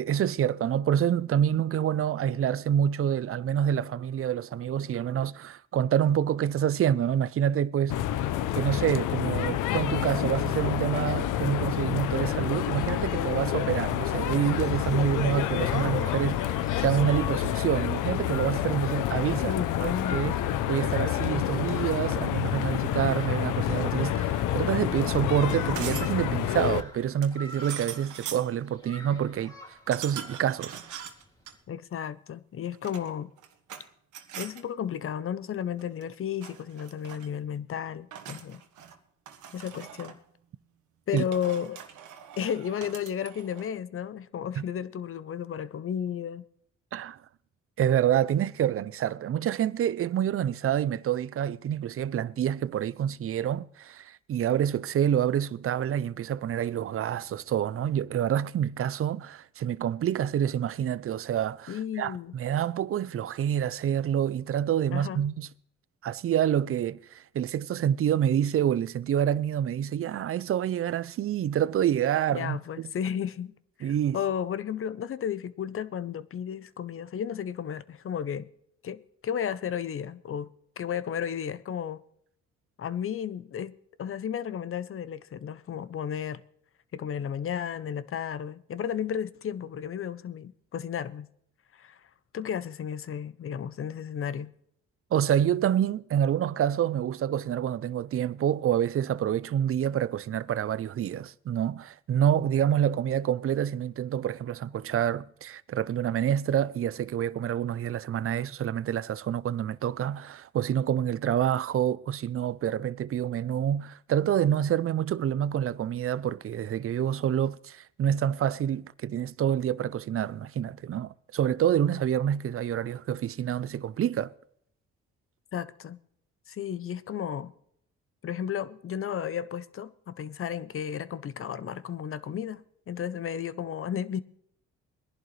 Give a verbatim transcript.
Eso es cierto, ¿no? Por eso es- también nunca es bueno aislarse mucho del, al menos de la familia, de los amigos y al menos contar un poco qué estás haciendo, ¿no? Imagínate, pues, que no sé, como fue en tu caso, vas a hacer un tema, un procedimiento de salud, imagínate que te vas a operar, no sé, hoy en día que está muy de moda que las las mujeres se hagan una liposucción, imagínate que lo vas a hacer, entonces avísame, ¿sabes que voy a estar así estos días, van a visitarme, una cosa de entonces tratas de pedir soporte porque ya estás independizado, pero eso no quiere decir de que a veces te puedas valer por ti misma porque hay casos y casos. Exacto. Y es como, es un poco complicado, ¿no? No solamente a nivel físico, sino también a nivel mental, ese- esa cuestión. Y Pero, y más que todo llegar a fin de mes, ¿no? Es como tener tu presupuesto para comida. es verdad, tienes que organizarte. Mucha gente es muy organizada y metódica y tiene inclusive plantillas que por ahí consiguieron y abre su Excel o abre su tabla y empieza a poner ahí los gastos, todo, ¿no? Yo, la verdad es que en mi caso se me complica hacer eso, imagínate, o sea, me da, Sí, me da un poco de flojera hacerlo y trato de más o ajá, menos, hacía lo que el sexto sentido me dice o el sentido arácnido me dice, ya, eso va a llegar así y trato de llegar, ¿no? ya, pues sí. Sí, O, por ejemplo, ¿no se te dificulta cuando pides comida? O sea, yo no sé qué comer. Es como que, ¿qué, qué voy a hacer hoy día? O ¿qué voy a comer hoy día? Es como, a mí, es- o sea, sí me han recomendado eso del Excel, ¿no? Es como poner qué comer en la mañana, en la tarde. Y aparte también pierdes tiempo, porque a mí me gusta mi, cocinar, pues. ¿Tú qué haces en ese, digamos, en ese escenario? o sea, yo también en algunos casos me gusta cocinar cuando tengo tiempo o a veces aprovecho un día para cocinar para varios días, ¿no? No digamos la comida completa, sino intento, por ejemplo, sancochar de repente una menestra y ya sé que voy a comer algunos días de la semana eso, solamente la sazono cuando me toca, o si no como en el trabajo, o si no de repente pido un menú. Trato de no hacerme mucho problema con la comida porque desde que vivo solo no es tan fácil que tienes todo el día para cocinar, imagínate, ¿no? Sobre todo de lunes a viernes que hay horarios de oficina donde se complica. Exacto. Sí, y es como, por ejemplo, yo no me había puesto a pensar en que era complicado armar como una comida. Entonces me dio como anemia.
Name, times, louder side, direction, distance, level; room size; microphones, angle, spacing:
voice 1, 0.0-8.0 8.5-19.6 19.8-20.4 20.7-30.8 41.1-41.2 44.6-44.7 46.9-47.2 47.8-65.5 66.0-72.9 73.8-74.2 95.1-124.3, right 10 dB, 45° right, 0.5 m, -27 dB
sound 1, 7.9-26.8, left 12 dB, 85° left, 0.7 m, -28 dB
sound 2, 14.4-31.6, equal, 10° left, 2.6 m, -51 dB
voice 2, 19.5-20.3 31.7-33.3 34.4-38.6 39.5-40.2 41.1-41.8 42.4-46.4 61.7-62.3 64.9-65.2 72.3-73.5 73.8-78.5 78.8-80.5 80.8-82.0 82.8-83.7 84.0-86.4 86.9-91.3 91.7-92.0 92.3-94.5 125.5-126.0 126.5-127.5 128.2-134.2, left 8 dB, 45° left, 0.7 m, -33 dB
sound 3, 25.0-26.2 27.2-28.5 29.9-31.5 32.7-33.9 34.1-34.6 35.8-36.1 36.4-37.3 38.1-39.0 39.3-40.2 41.2-43.7, right 9 dB, 75° right, 1.5 m, -42 dB
21.0 x 11.0 x 3.2 m
cardioid pair, 90°, 30 cm